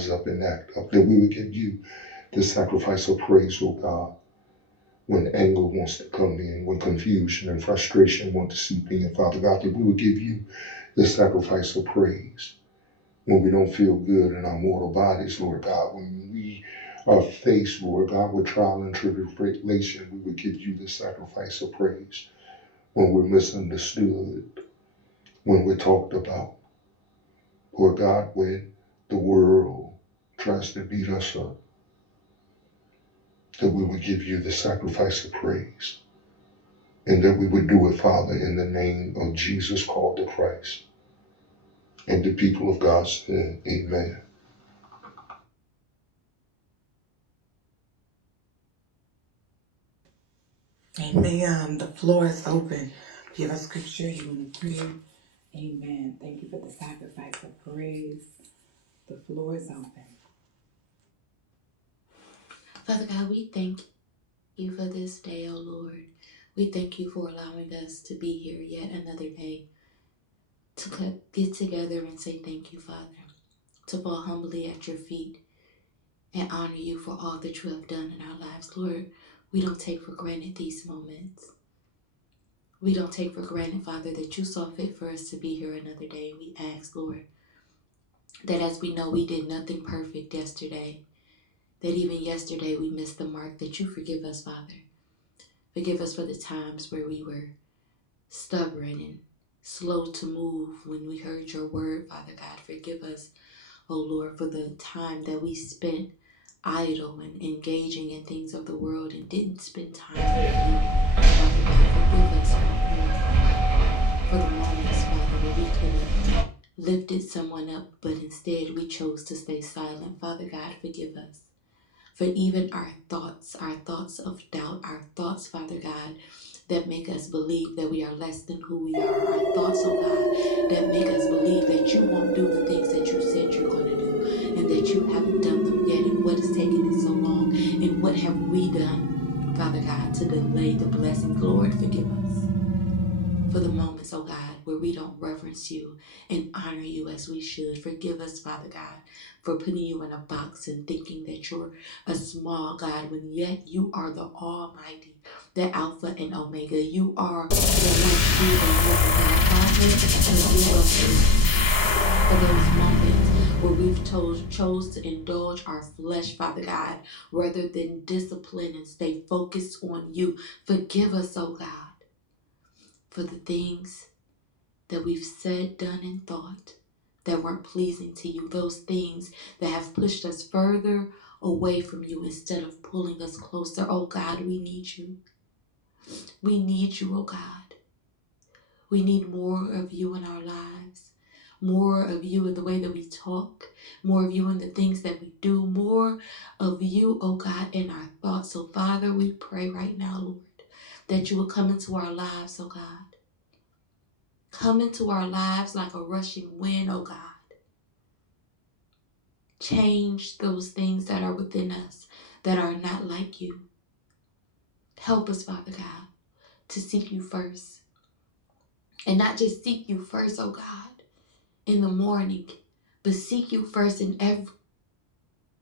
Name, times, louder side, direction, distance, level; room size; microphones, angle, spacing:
voice 1, 0.0-4.1 5.1-12.5 13.3-22.6 22.9-24.4 25.5-26.5 27.7-28.6 29.1-29.9 30.4-31.5 33.6-35.9 37.1-40.8 42.1-44.2, left 1 dB, 15° left, 0.5 m, -23 dB
voice 2, 50.9-55.0 55.5-57.3 57.7-58.2 59.1-60.1, right 6 dB, 80° right, 0.9 m, -28 dB
voice 3, 62.1-63.8 64.6-69.6 70.8-73.3 73.9-75.3 76.3-81.3 82.8-87.2 88.4-91.0 91.8-94.8 95.8-97.5 98.3-99.2 99.6-106.0 106.6-113.2 114.3-116.4 116.8-121.3 122.2-139.1 139.5-142.2 143.5-161.3 162.3-171.9 173.1-174.0 174.9-176.6 177.3-185.1 186.0-187.6 188.9-190.9 191.3-193.5 193.8-200.4 200.7-203.0 204.5-207.4 209.6-213.6 215.0-216.0 216.4-217.8 219.1-220.9 221.7-222.5 223.0-224.5, left 2 dB, 60° left, 0.6 m, -29 dB
sound 1, 110.1-116.4, right 1 dB, 60° right, 0.3 m, -20 dB
sound 2, 128.9-143.8, equal, 40° right, 0.8 m, -24 dB
sound 3, 157.5-165.1, left 3 dB, 90° left, 0.9 m, -20 dB
2.3 x 2.1 x 2.6 m
omnidirectional pair, 1.1 m